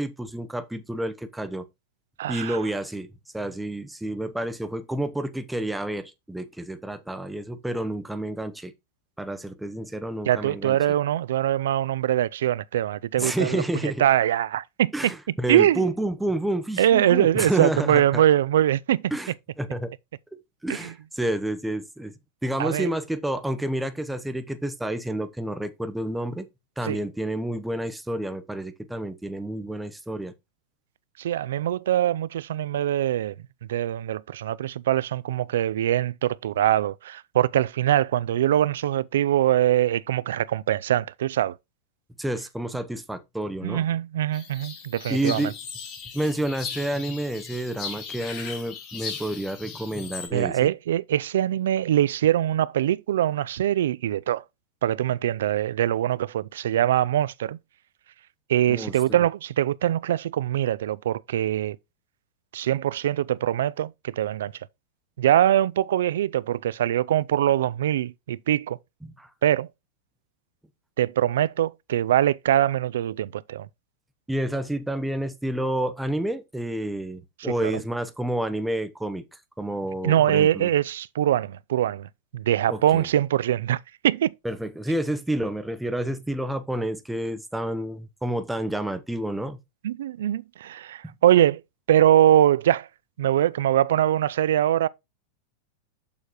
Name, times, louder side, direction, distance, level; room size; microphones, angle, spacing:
voice 1, 0.0-1.7 2.3-8.7 9.2-10.8 13.2-14.0 14.9-18.2 19.1-19.9 20.6-22.1 22.4-26.5 26.8-30.3 42.2-43.9 45.1-45.5 46.1-50.7 58.7-59.2 69.0-69.3 74.3-79.2 79.6-80.7 82.7-83.1 84.4-89.6, right 1 dB, 5° right, 0.9 m, -29 dB
voice 2, 2.2-2.6 10.3-13.6 14.0-14.9 15.5-15.8 16.8-19.0 22.6-22.9 26.9-27.0 31.2-33.3 33.7-41.5 43.6-45.5 50.3-54.4 54.8-57.6 58.5-61.8 62.5-64.5 65.2-68.8 69.4-69.7 71.0-73.7 77.4-77.7 80.0-83.8 84.0-84.3 89.8-91.6 91.9-92.9 93.2-94.9, right 11 dB, 85° right, 0.4 m, -23 dB
sound 1, 44.3-50.3, left 6 dB, 35° left, 3.1 m, -38 dB
7.1 x 6.6 x 3.0 m
supercardioid pair, 145°, 0 cm